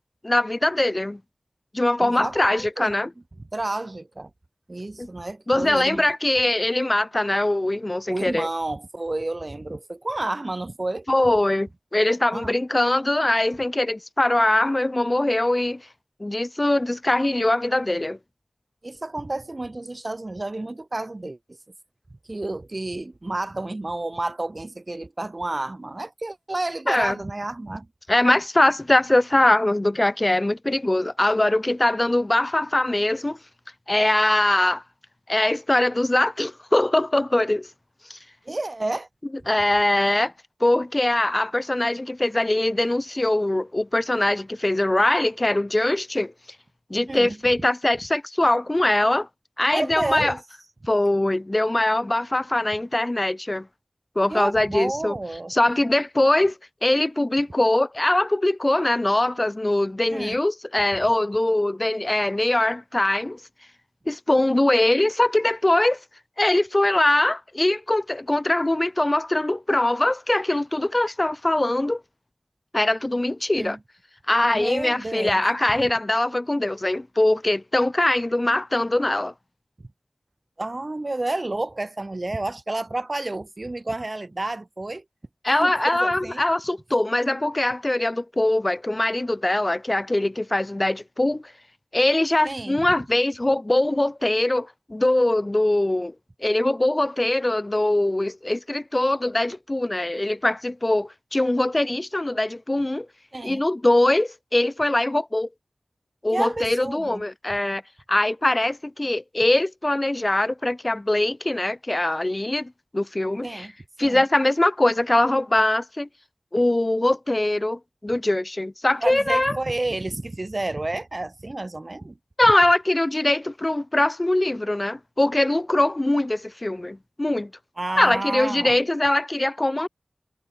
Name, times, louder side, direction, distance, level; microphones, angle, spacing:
voice 1, 0.2-1.2 1.7-3.1 5.0-5.1 5.5-8.5 11.1-15.8 16.2-18.2 26.9-27.2 28.1-33.4 33.9-34.8 35.3-37.7 38.1-38.2 39.5-40.3 40.6-46.3 46.9-49.3 49.6-50.4 50.9-53.7 54.1-55.1 55.5-56.5 56.8-63.4 64.1-66.0 66.4-72.0 72.7-73.8 74.3-79.3 85.4-91.4 91.9-96.1 96.4-103.1 103.4-105.5 106.2-107.8 108.1-113.7 114.0-116.1 116.5-119.6 122.4-127.5 128.0-129.9, left 1 dB, 35° left, 3.1 m, -22 dB
voice 2, 2.0-2.9 3.5-4.3 4.7-6.0 8.1-11.1 12.3-12.6 18.8-21.4 22.3-27.9 38.4-39.1 47.1-47.4 49.7-50.4 54.3-55.5 60.1-60.4 73.6-73.8 74.5-75.4 80.6-85.0 85.6-85.7 86.0-86.4 92.4-92.9 103.3-103.6 106.3-107.2 113.4-113.7 114.0-114.2 119.0-122.2 127.8-128.8, right 2 dB, 45° right, 4.8 m, -30 dB
wide cardioid pair, 60°, 0 cm